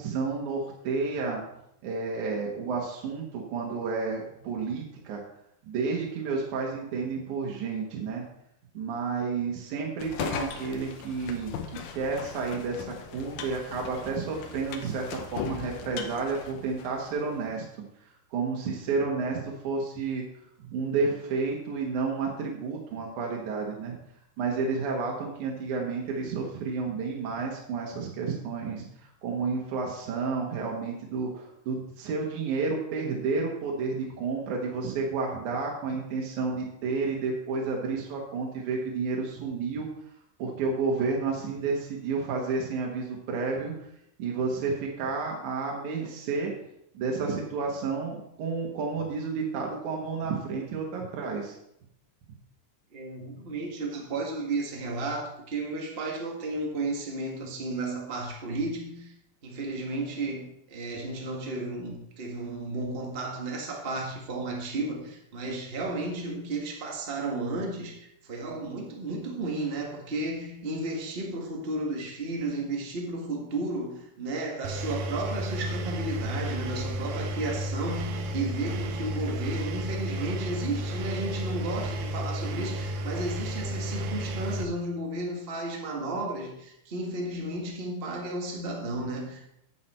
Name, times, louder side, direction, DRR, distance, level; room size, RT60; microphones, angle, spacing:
voice 1, 0.0-1.4 1.8-5.2 5.6-8.2 8.7-17.7 18.3-20.2 20.6-24.0 24.4-39.9 40.4-43.7 44.2-46.5 46.9-51.5, right 4 dB, 70° right, -1 dB, 2.7 m, -31 dB
sound 1, 10.0-17.2, left 7 dB, 75° left, 2.3 m, -38 dB
voice 2, 52.9-59.1 59.4-89.5, right 2 dB, 30° right, 0 dB, 1.1 m, -33 dB
Engine, 74.6-84.6, right 1 dB, 85° right, 2.5 m, -32 dB
8.8 x 8.4 x 4.3 m, 0.78 s
omnidirectional pair, 3.8 m